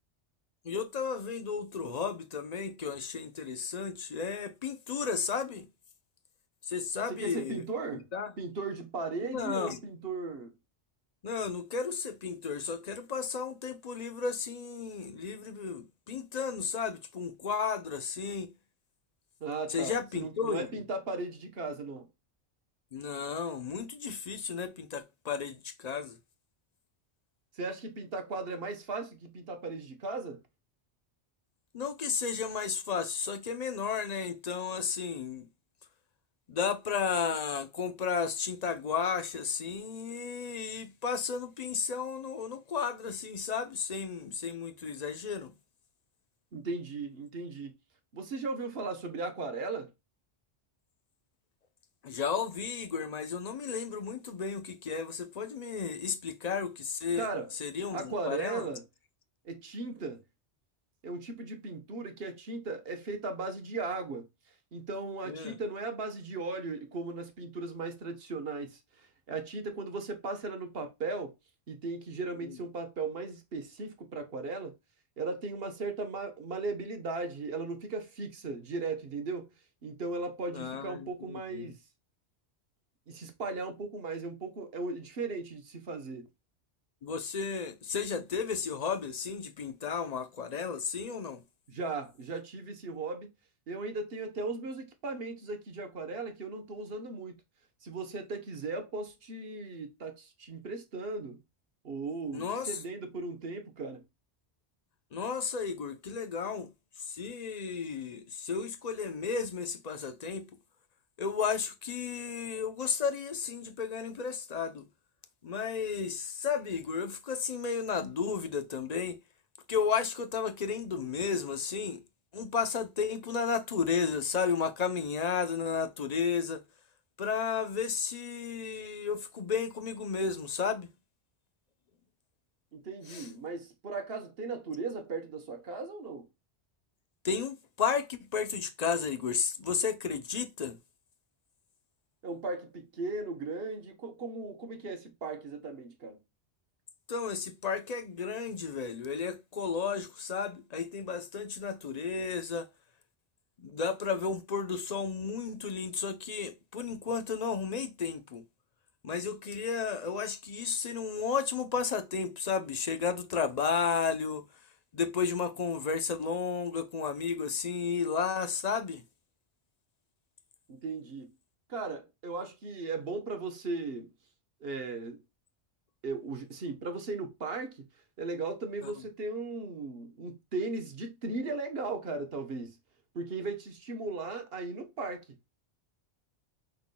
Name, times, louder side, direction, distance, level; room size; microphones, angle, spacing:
voice 1, 0.6-5.7 6.6-7.6 7.9-8.3 9.2-9.8 11.2-18.5 19.7-20.8 22.9-26.2 31.7-35.5 36.5-45.5 52.0-57.3 57.6-58.7 65.3-65.6 72.4-72.6 80.5-81.7 87.0-91.4 102.3-102.8 105.1-106.7 107.0-110.5 111.2-114.8 115.4-119.2 119.7-122.0 122.3-126.6 127.2-130.9 133.1-133.3 137.2-140.8 147.1-152.7 153.6-158.4 159.0-164.4 164.9-169.0 178.8-178.9, left 6 dB, 45° left, 0.7 m, -33 dB
voice 2, 7.1-8.1 8.4-10.5 19.4-22.1 27.5-30.4 46.5-47.7 48.1-49.9 57.1-57.5 57.9-58.8 59.4-60.2 61.0-64.2 64.7-71.3 71.7-74.7 75.2-79.5 79.8-81.8 83.1-86.3 91.7-93.3 93.7-97.3 97.8-101.4 101.8-104.0 132.7-136.3 142.2-146.2 170.7-171.3 171.7-174.1 174.6-175.2 176.0-177.8 178.2-182.8 183.1-185.2, right 3 dB, 60° right, 1.3 m, -37 dB
5.9 x 3.9 x 2.2 m
omnidirectional pair, 1.1 m